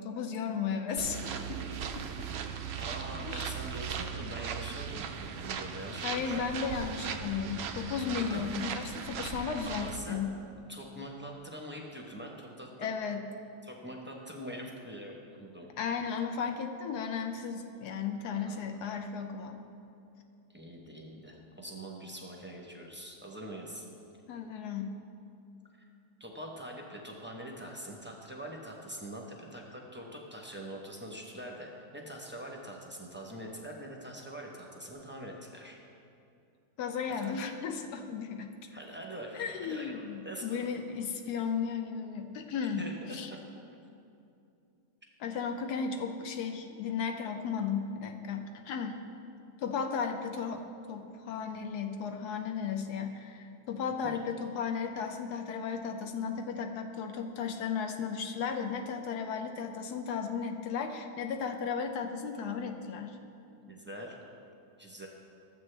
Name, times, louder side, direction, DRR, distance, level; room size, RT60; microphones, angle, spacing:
voice 1, 0.0-1.6 3.2-3.5 6.0-10.3 12.8-13.3 15.8-19.7 24.3-25.0 36.8-38.5 39.3-42.9 43.1-43.3 45.2-49.0 49.6-63.2, left 6 dB, 80° left, 5 dB, 1.2 m, -35 dB
sound 1, 1.0-10.0, right 7 dB, 80° right, 0.5 m, -38 dB
voice 2, 2.8-6.4 8.3-8.5 9.6-10.2 10.7-12.9 13.6-15.1 15.4-15.7 18.3-18.9 20.5-23.9 25.8-25.9 26.2-35.8 37.1-37.5 38.7-40.6 42.8-43.2 54.0-54.2 55.6-55.7 63.7-64.2 64.8-65.1, equal, 10° right, -1 dB, 0.5 m, -44 dB
13.5 x 7.7 x 3.3 m, 2.6 s
omnidirectional pair, 1.7 m